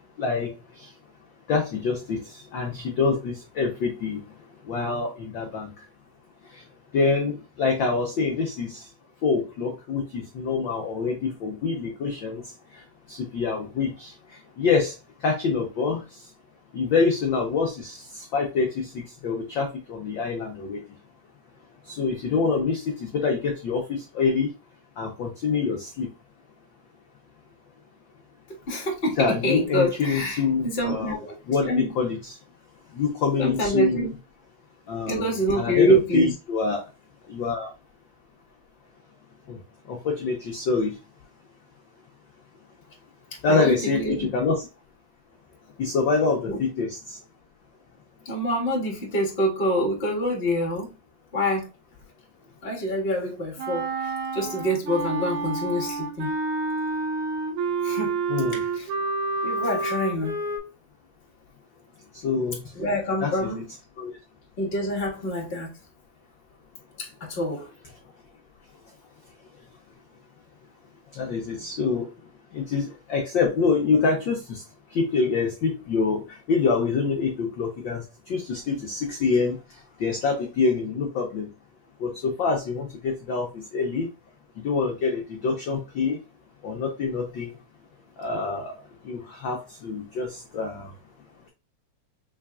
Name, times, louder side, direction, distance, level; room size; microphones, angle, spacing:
voice 1, 0.2-0.5 0.8-0.9 1.5-4.2 4.7-5.7 6.5-6.6 6.9-8.8 9.2-12.4 13.1-14.1 14.6-14.9 15.2-16.0 16.7-20.8 21.9-24.5 25.0-26.1 29.2-31.1 31.5-32.4 32.9-34.1 34.9-35.3 35.5-36.8 37.3-37.7 39.5-39.6 39.9-40.9 43.4-44.7 45.8-47.2 58.3-58.6 62.2-62.6 63.2-63.6 64.0-64.1 71.1-72.1 72.5-74.6 74.9-79.5 80.0-81.5 82.0-84.1 84.6-86.2 86.6-87.5 88.2-88.7 89.0-90.9, left 4 dB, 90° left, 1.0 m, -26 dB
voice 2, 28.5-31.4 31.6-31.9 33.4-34.1 35.1-36.3 43.3-44.3 46.5-46.6 48.2-50.9 51.3-51.7 52.6-56.3 57.8-58.2 58.5-58.9 59.4-60.4 62.7-63.7 64.6-65.7 67.0-67.7, equal, 25° left, 1.5 m, -26 dB
Wind instrument woodwind instrument, 53.6-60.6, right 3 dB, 90° right, 2.7 m, -28 dB
5.8 x 3.3 x 2.4 m
omnidirectional pair, 3.3 m